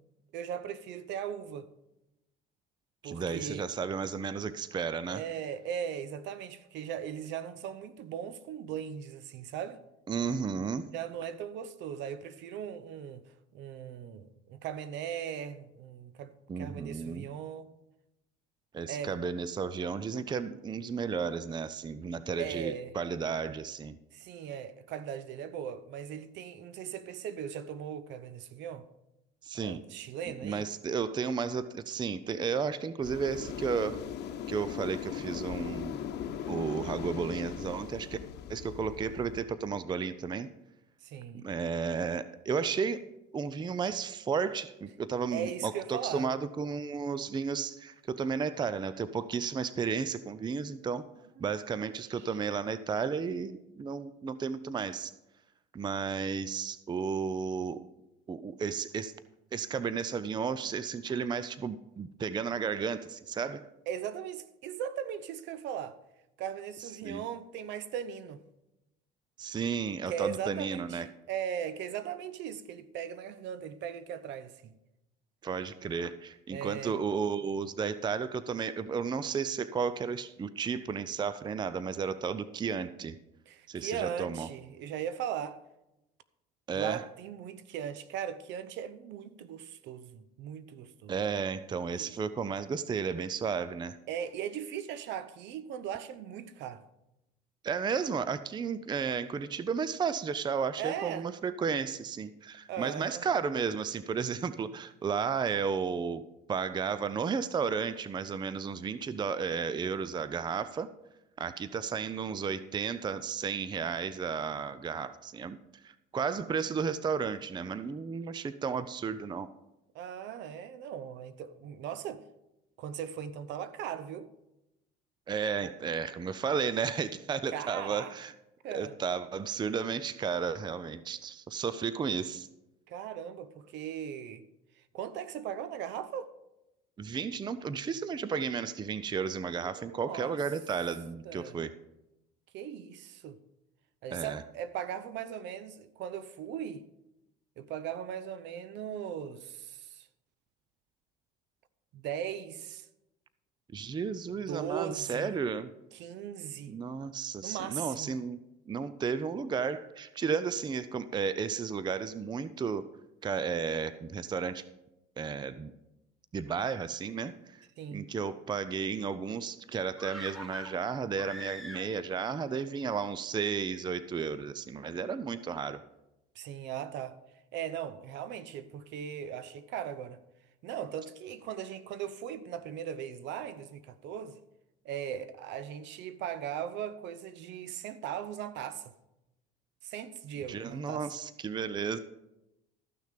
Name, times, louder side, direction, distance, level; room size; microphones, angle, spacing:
voice 1, 0.3-1.7 3.0-3.7 5.1-9.8 10.8-17.7 18.9-19.1 22.4-23.0 24.1-28.9 29.5-30.7 41.0-41.5 45.3-46.3 51.4-51.5 52.2-52.3 63.9-66.0 66.4-68.4 70.1-74.7 76.5-77.0 83.5-85.6 86.7-91.1 91.9-92.1 94.1-96.8 100.8-101.3 102.7-103.2 119.9-122.2 122.8-124.3 127.5-128.1 128.6-128.9 132.9-134.4 134.9-136.3 139.6-140.4 141.2-141.6 142.5-143.4 144.0-146.8 147.6-150.1 151.9-152.9 154.5-155.3 155.9-156.8 157.4-158.1 167.8-168.1 176.3-177.2 177.5-180.2 180.6-184.4 184.8-188.9 189.8-191.1, right 9 dB, 60° right, 0.7 m, -38 dB
voice 2, 3.0-5.2 10.1-10.9 16.5-17.3 18.7-24.0 29.4-29.8 30.4-34.0 34.5-36.0 36.5-38.2 38.5-40.5 41.3-43.0 43.3-51.0 51.4-55.1 55.7-57.9 58.3-59.1 59.5-63.7 67.0-67.2 69.4-71.1 75.4-83.2 83.7-84.5 86.7-87.0 91.1-94.0 97.6-106.2 106.5-110.9 111.4-115.6 115.8-119.5 125.3-128.3 128.7-132.5 137.0-141.7 144.1-144.4 153.7-155.7 156.7-158.4 158.7-162.9 163.2-164.6 165.2-165.7 166.3-167.6 167.9-175.8 190.5-192.0, right 6 dB, 20° right, 0.5 m, -33 dB
sound 1, 33.0-39.4, left 9 dB, 55° left, 1.1 m, -39 dB
sound 2, 170.0-172.2 172.5-172.6, left 1 dB, ahead, 1.1 m, -44 dB
13.0 x 6.3 x 5.1 m
supercardioid pair, 85°, 21 cm